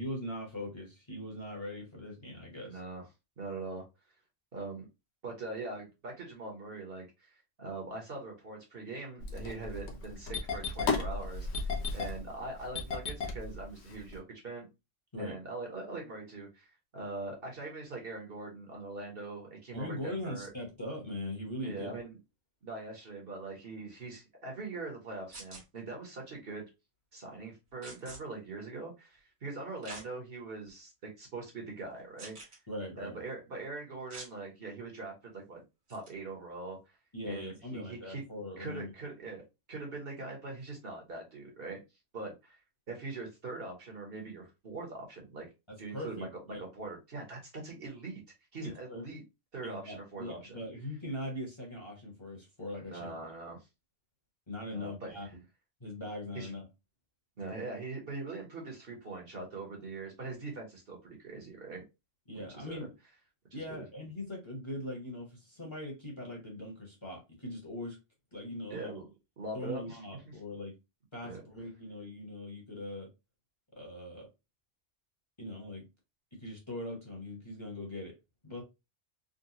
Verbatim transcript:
He was not focused. He was not ready for this game, I guess. No, not at all. Um, but uh, yeah, back to Jamal Murray. Like, uh, I saw the reports pre-game that he had been, been sick for twenty-four hours, and I, I like Nuggets because I'm just a huge Jokic fan, right. and I like I like Murray too. Uh, actually, I even just like Aaron Gordon on Orlando. He came Aaron over Gordon Denver. has stepped up, man. He really yeah, did. I mean, not yesterday, but like he's he's every year in the playoffs, man. Like, that was such a good signing for Denver like years ago. Because on Orlando, he was like supposed to be the guy, right? Right. Uh, but Aaron, but Aaron Gordon, like, yeah, he was drafted like what top eight overall. Yeah, yeah he, like he, he could have could yeah, could have been the guy, but he's just not that dude, right? But if he's your third option or maybe your fourth option, like if you include Michael Michael yeah. Porter, yeah, that's that's like elite. He's it's an elite third yeah, option or fourth yeah, option. But he cannot be a second option for his for like a no, no, not no, enough. But bag. His bag's not enough. No, yeah, he but he really improved his three point shot over the years, but his defense is still pretty crazy, right? Yeah, I mean, a, yeah, good. And he's like a good like you know for somebody to keep at like the dunker spot. You could just always like you know yeah, like, lob it up lob, or like fast yeah. break. You know, you know you could uh uh you know like you could just throw it up to him. He, he's gonna go get it. But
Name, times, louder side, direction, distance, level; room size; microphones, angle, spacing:
voice 1, 0.0-2.8 15.1-15.4 19.7-21.9 32.7-33.2 37.1-38.9 45.7-46.6 48.6-49.1 49.6-53.2 54.5-55.3 55.8-56.7 62.3-62.9 63.5-68.0 68.3-68.9 69.5-70.7 71.1-73.1 73.7-74.3 75.4-75.8 76.4-78.1 78.4-78.6, left 1 dB, 25° left, 1.0 m, -41 dB
voice 2, 2.7-3.1 3.4-3.8 4.5-4.9 5.2-14.7 15.2-20.5 21.6-22.2 22.6-26.7 27.1-32.6 33.0-35.6 35.9-36.8 37.2-38.2 38.6-41.8 42.1-42.6 42.9-45.5 45.8-48.2 48.5-49.2 49.5-50.6 52.9-53.6 54.7-55.2 56.3-56.5 57.4-61.8 62.5-62.9 63.5-63.8 68.7-69.0 69.4-70.0 70.3-70.4 71.2-71.4, right 3 dB, 55° right, 1.2 m, -42 dB
Engine starting, 9.2-14.2, left 4 dB, 70° left, 1.0 m, -34 dB
sound 1, 25.3-25.6 27.8-28.2 29.8-30.1 30.7-30.8 32.2-32.6 34.1-34.3 35.9-36.1, right 3 dB, 80° right, 1.5 m, -46 dB
3.8 x 2.2 x 2.7 m
omnidirectional pair, 1.2 m